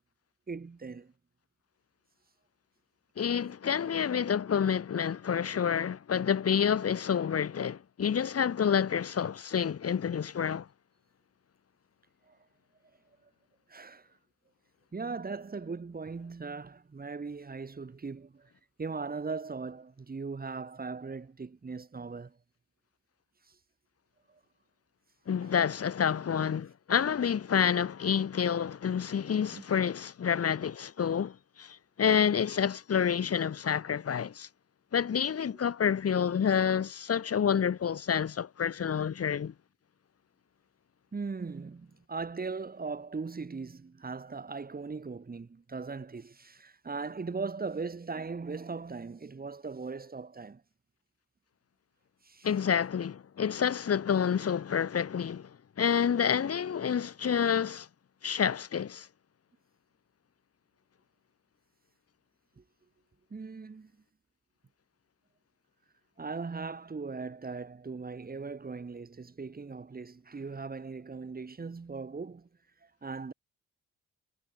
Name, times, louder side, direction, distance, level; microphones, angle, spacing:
voice 1, 0.5-1.1 12.3-12.4 13.7-14.1 14.9-18.5 18.8-22.4 25.4-25.5 26.4-26.5 29.5-29.6 41.1-50.6 52.2-52.5 62.6-62.7 63.3-63.9 66.2-72.5 72.8-73.3, right 4 dB, 30° right, 6.3 m, -39 dB
voice 2, 3.2-10.7 25.3-34.5 34.9-39.5 52.4-55.5 55.8-57.9 58.2-59.1, left 7 dB, 50° left, 7.3 m, -28 dB
cardioid pair, 90°, 30 cm